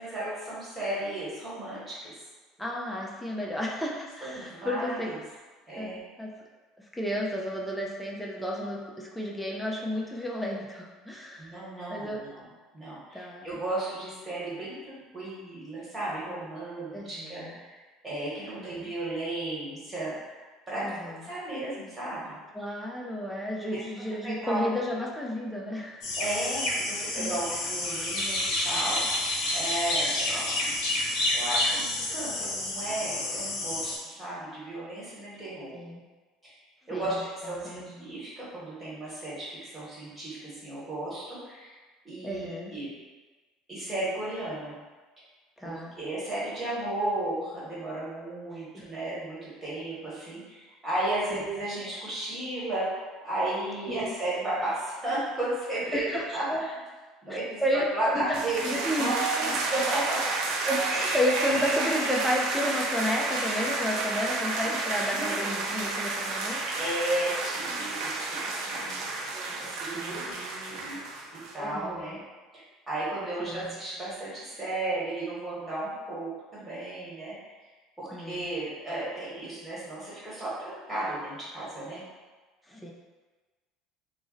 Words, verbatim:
Mas elas são séries românticas. Ah, assim é melhor. São Porque eu sei várias. hã, É. as as crianças, os adolescentes, eles gostam do Squid Game, eu acho muito violento. Não, Mas não, eu não, não. tá. Eu gosto de série bem tranquila, sabe, Aham. romântica, eh, que não tem violência, pra Aham. descansar mesmo, sabe. Claro, é, de Porque se de você de de pegar corrida já um basta a vida, né. É, se você pegar um filminho e tal, eh, eu acho que descansa, não é eu não gosto, sabe, de violência nem terror. Sim. Eu gosto Sim, de ficção entendi. científica, quando tem uma série de ficção científica, assim, eu gosto, Aham. e e série coreana. Tá. Porque é série de amor, demora muito, né, muito tempo, assim, aí às vezes a gente cochila, aí a série vai passando, quando você vê já tá no Eu ia episódio lá da perguntar frente, sobre isso. nossa. Eu ia perguntar sobre isso, seu pai tira uma soneca também no final de semana, consegue tirar da correria que você falou? É, tiro, tiro sim, eu consigo dormir e tal, Aham. né. Aí quando eu já Sim. assisti bastante série, eu vou andar um pouco também, né, Sim. porque, eh, tem isso, né, senão você fica só trancado dentro de casa, né. Sim.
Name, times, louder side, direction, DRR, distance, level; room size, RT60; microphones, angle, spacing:
voice 1, 0.0-2.1 4.2-5.2 5.7-6.0 11.4-12.4 12.7-17.8 18.0-20.4 20.7-22.4 23.7-23.8 24.2-24.7 26.1-29.0 29.5-30.6 31.3-35.7 36.4-36.5 36.9-41.8 42.0-42.9 43.7-44.8 45.6-56.8 57.2-60.2 64.0-64.1 65.0-65.3 66.7-69.1 69.6-71.0 71.3-72.2 72.5-77.3 78.0-82.0, right 1 dB, 10° right, -9 dB, 1.3 m, -34 dB
voice 2, 2.6-5.2 5.8-6.3 6.9-11.5 11.9-12.4 13.1-13.5 16.9-17.6 18.6-18.9 20.7-21.3 22.5-26.1 27.2-27.4 35.7-36.0 36.9-37.1 37.6-38.1 42.2-42.7 45.6-45.9 51.3-51.4 53.9-54.1 55.9-56.7 57.3-59.1 59.4-59.6 60.6-66.8 68.7-70.2 71.6-72.2 73.4-73.8 78.1-78.5 82.7-82.9, equal, 5° left, -2 dB, 0.5 m, -32 dB
sound 1, 26.0-34.0, left 1 dB, 65° left, 0.7 m, -29 dB
sound 2, 58.3-71.5, right 3 dB, 70° right, 0.5 m, -31 dB
2.5 x 2.0 x 3.7 m, 1.3 s
cardioid pair, 130°, 0 cm